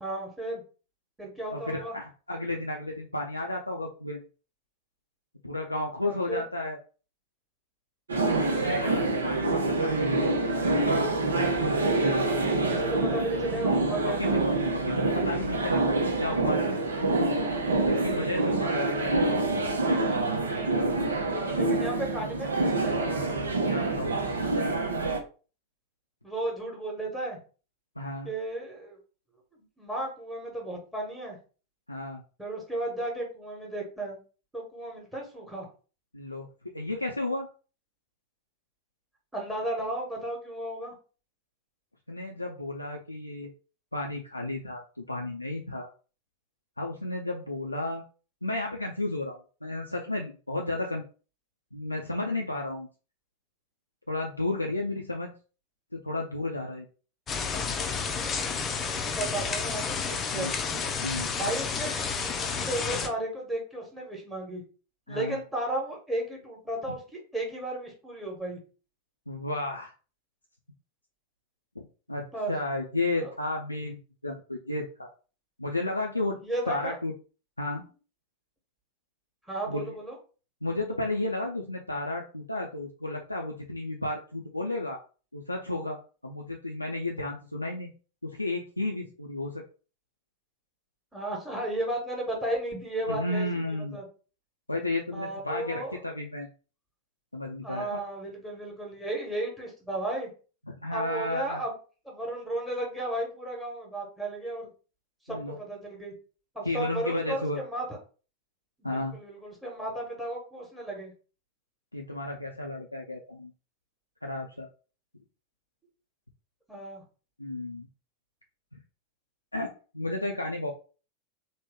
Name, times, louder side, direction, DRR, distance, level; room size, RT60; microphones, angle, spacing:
voice 1, 0.0-0.6 1.2-2.0 6.0-6.4 8.1-8.4 12.3-14.2 21.2-23.1 26.2-27.4 28.2-29.0 29.5-31.4 32.4-34.2 34.5-35.7 39.3-40.9 59.0-60.5 61.3-64.6 65.1-68.6 72.3-72.5 73.2-73.3 76.4-77.0 79.5-80.1 91.1-94.1 95.1-96.0 97.6-100.3 100.9-101.7 102.0-104.7 105.2-106.1 106.5-107.9 108.8-111.1 116.7-117.0, right 1 dB, 5° right, -1 dB, 1.2 m, -34 dB
voice 2, 1.5-4.2 5.4-6.8 8.2-10.1 11.2-11.4 14.0-15.8 16.2-16.6 17.9-18.7 23.7-24.1 28.0-28.3 31.9-32.2 36.1-36.5 36.7-37.5 42.1-43.5 43.9-45.9 46.8-48.0 48.4-51.0 51.7-52.9 54.1-55.3 55.9-56.9 60.3-60.5 61.0-61.3 65.1-65.4 69.3-69.9 72.1-74.0 74.2-75.1 75.6-76.4 76.7-77.1 77.6-77.8 79.7-80.0 80.6-85.0 85.3-87.9 88.2-89.6 93.1-94.0 94.7-96.5 97.3-97.9 100.7-101.6 105.3-105.6 106.7-107.6 108.8-109.1 111.9-113.5 114.2-114.7 117.4-117.9 119.5-119.7 119.9-120.7, left 2 dB, 85° left, 1 dB, 0.4 m, -32 dB
sound 1, 8.1-25.2, right 2 dB, 70° right, 0.6 m, -26 dB
sound 2, 57.3-63.1, left 5 dB, 25° left, 0.5 m, -31 dB
3.2 x 2.1 x 3.4 m, 0.36 s
figure-of-eight pair, 90°, 0 cm